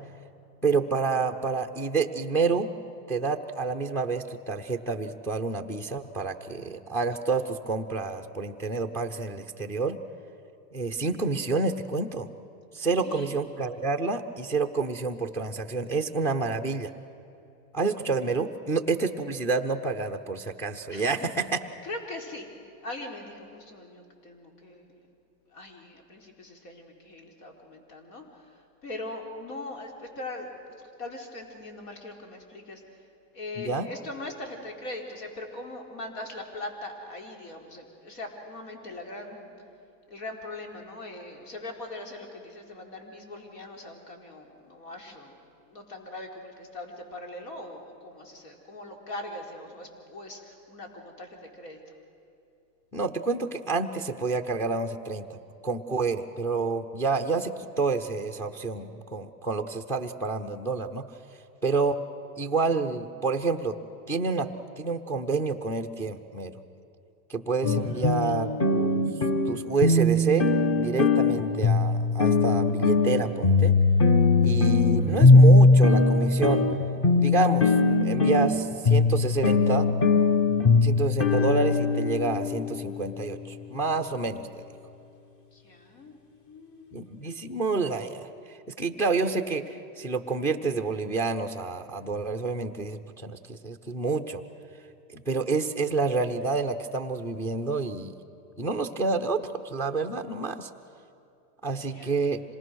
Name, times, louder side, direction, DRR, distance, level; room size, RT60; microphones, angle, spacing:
voice 1, 0.6-2.7 3.1-10.0 10.7-12.3 12.7-16.9 17.7-21.6 33.6-33.9 52.9-61.1 61.6-62.0 62.4-63.8 64.1-66.5 67.3-69.0 69.4-70.5 70.7-73.7 74.4-76.7 77.1-79.9 80.8-84.6 86.9-88.3 88.8-94.4 95.1-98.2 98.6-100.7 101.6-102.4, right 4 dB, 5° left, 7 dB, 0.5 m, -28 dB
voice 2, 12.8-13.4 20.9-21.3 21.8-22.5 22.8-25.1 25.5-28.5 28.8-33.0 33.3-39.5 40.1-45.4 45.7-51.8 67.8-68.4 85.5-86.2 86.5-87.0 101.9-102.2, left 2 dB, 70° left, 2 dB, 4.2 m, -41 dB
sound 1, 67.6-83.9, left 3 dB, 25° left, 1.4 m, -21 dB
26.5 x 20.0 x 6.3 m, 2.7 s
supercardioid pair, 140°, 50 cm